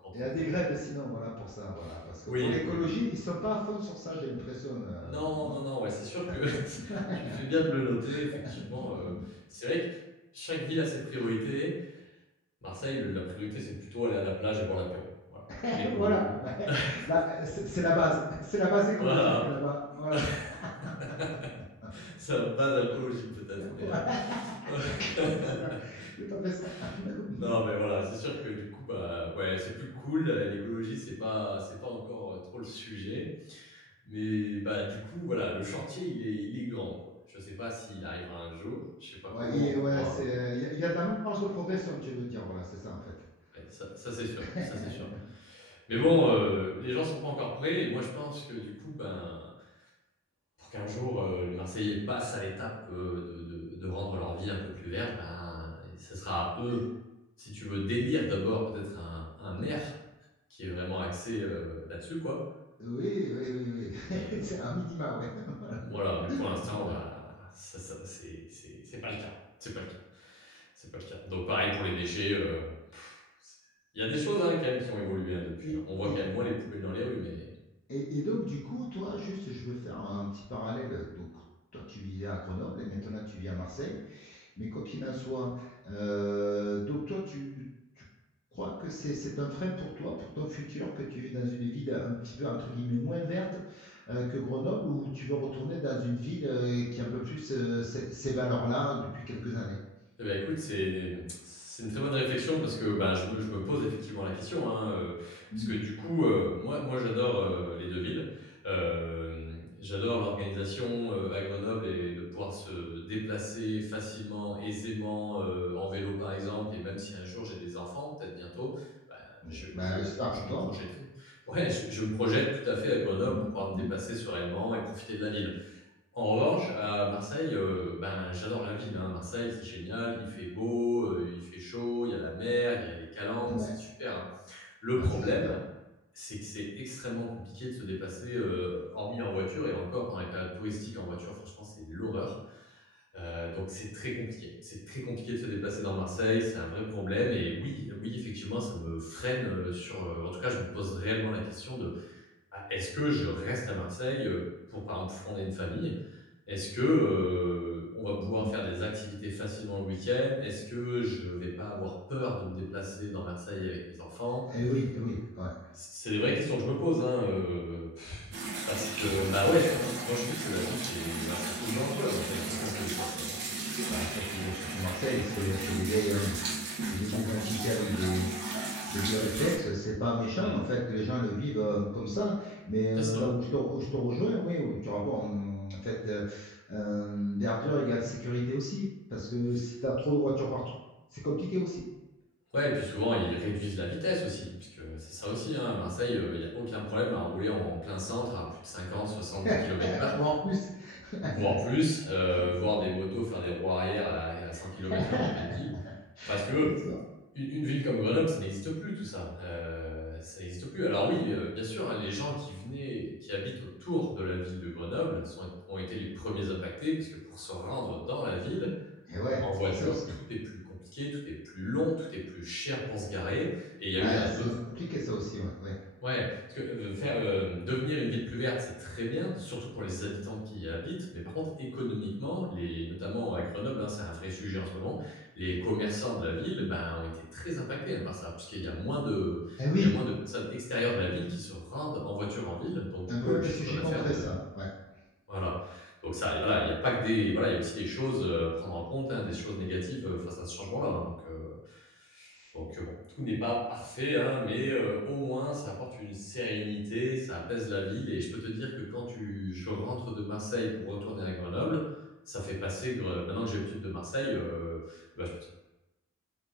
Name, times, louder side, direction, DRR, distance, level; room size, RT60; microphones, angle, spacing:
voice 1, 0.1-5.6 6.9-7.4 8.1-8.2 8.8-9.2 15.5-20.2 20.7-20.9 23.6-24.7 25.0-25.1 25.5-27.5 39.3-43.1 44.4-45.0 56.7-56.8 62.8-65.8 66.2-66.4 66.7-66.8 75.6-75.7 76.0-76.1 77.9-81.3 81.7-87.6 88.0-88.1 88.5-99.8 105.5-105.7 119.4-120.7 123.3-123.5 123.7-123.9 133.5-133.7 135.0-135.1 135.4-135.5 158.2-158.5 164.5-165.5 169.1-169.2 173.9-176.4 176.8-178.5 178.9-190.6 191.1-191.8 199.4-201.5 204.8-205.5 206.2-207.0 219.1-219.4 219.8-220.0 224.0-225.8 235.5-235.6 239.6-239.9 243.1-244.7, equal, 40° left, -7 dB, 0.4 m, -33 dB
voice 2, 2.3-2.9 5.0-10.0 10.3-12.0 12.6-15.1 15.7-16.3 16.7-17.1 19.0-19.4 20.1-20.6 21.0-21.5 21.9-24.0 24.7-26.1 26.6-26.9 27.3-39.2 39.4-40.3 43.5-44.4 44.9-45.0 45.3-49.5 50.6-56.8 57.4-59.9 60.5-62.4 64.1-64.3 65.8-69.3 69.6-73.5 73.9-77.5 100.2-125.8 126.1-135.6 136.1-137.3 137.5-142.8 143.1-152.2 152.5-154.4 154.7-156.2 156.5-164.4 165.7-168.3 168.7-173.5 173.8-173.9 180.4-180.5 183.0-183.1 192.5-200.1 201.2-205.7 206.3-206.7 207.3-213.5 213.8-218.7 219.4-219.9 220.3-224.5 226.0-244.3 245.3-252.9 253.2-261.8 262.3-265.5, left 1 dB, 60° left, -5 dB, 0.9 m, -33 dB
sound 1, 168.3-179.6, right 3 dB, 50° right, 0.4 m, -36 dB
2.4 x 2.3 x 2.9 m, 0.95 s
head